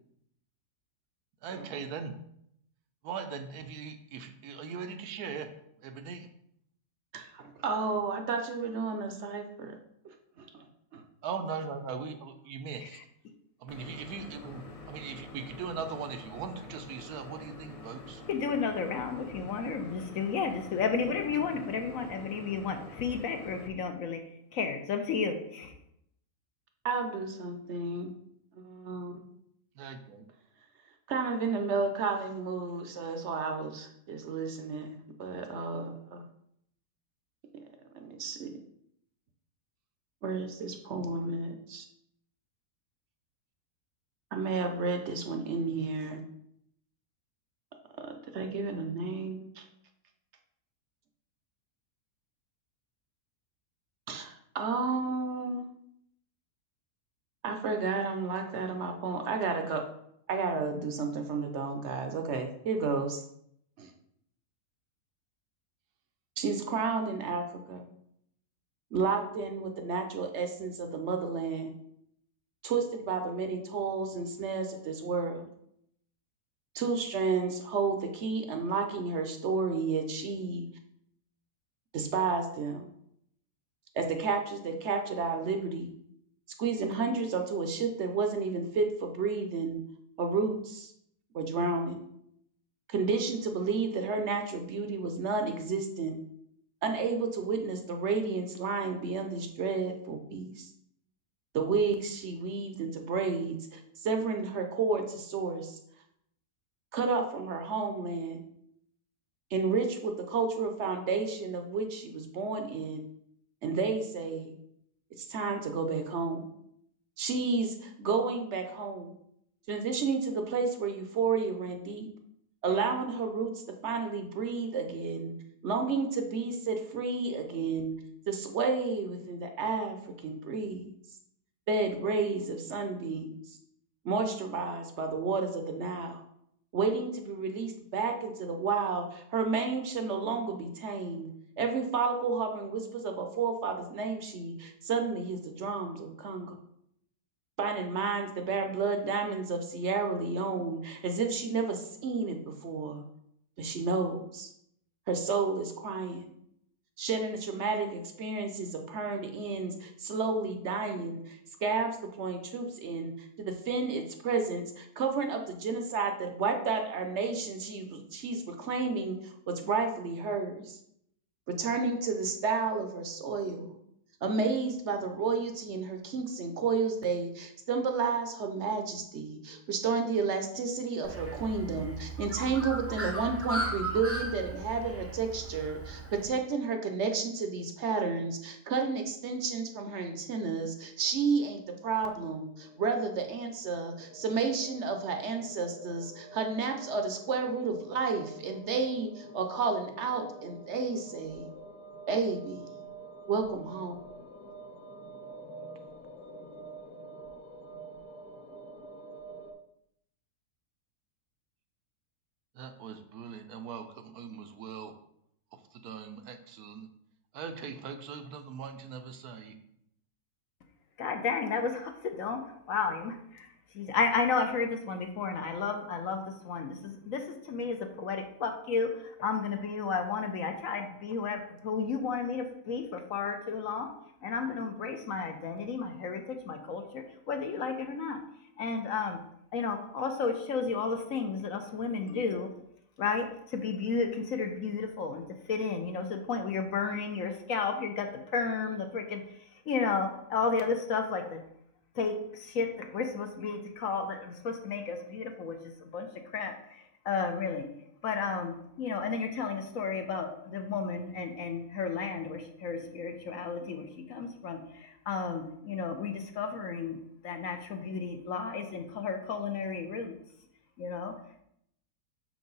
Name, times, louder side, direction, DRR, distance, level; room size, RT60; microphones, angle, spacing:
voice 1, 1.4-2.1 3.0-5.5 5.8-6.3 11.2-13.0 13.6-18.2 21.3-21.6 29.7-30.2 212.5-214.9 215.5-216.9 217.3-219.5, right 6 dB, 75° right, 9 dB, 1.2 m, -40 dB
voice 2, 7.1-9.8 10.0-10.7 10.9-11.0 26.8-28.2 28.6-29.2 31.1-36.3 37.9-38.5 40.2-41.9 44.3-46.2 48.0-49.6 54.1-55.6 57.4-59.8 60.3-63.2 63.8-63.9 66.4-67.9 68.9-71.7 72.6-75.5 76.7-80.7 81.9-82.9 84.0-85.9 86.6-89.8 90.2-90.9 91.3-92.0 92.9-96.1 96.8-100.7 101.5-105.8 106.9-108.4 109.5-113.0 113.6-114.6 115.2-116.5 117.2-119.2 119.7-122.1 122.6-123.5 123.8-125.3 125.6-127.9 128.3-130.9 131.7-133.6 134.0-136.2 136.7-141.3 141.6-146.6 147.6-153.0 153.6-154.5 155.1-156.2 157.0-170.8 171.5-173.8 174.2-201.5 202.1-202.6 203.3-204.0, right 4 dB, 55° right, 5 dB, 0.9 m, -31 dB
sound 1, 13.7-23.7, left 2 dB, 40° left, 0.5 m, -47 dB
voice 3, 18.3-24.2 24.5-25.7 221.0-223.5 223.7-233.9 234.2-238.2 238.6-239.2 239.5-242.5 243.0-249.4 249.7-251.4 251.9-257.7 258.0-267.0 267.2-270.2 270.8-271.1, left 5 dB, 65° left, 6 dB, 1.0 m, -33 dB
Bird, 181.0-186.2, right 2 dB, 25° right, 0.3 m, -37 dB
sound 2, 191.7-209.5, right 3 dB, 90° left, 1.4 m, -48 dB
6.2 x 4.7 x 4.0 m, 0.73 s
omnidirectional pair, 1.6 m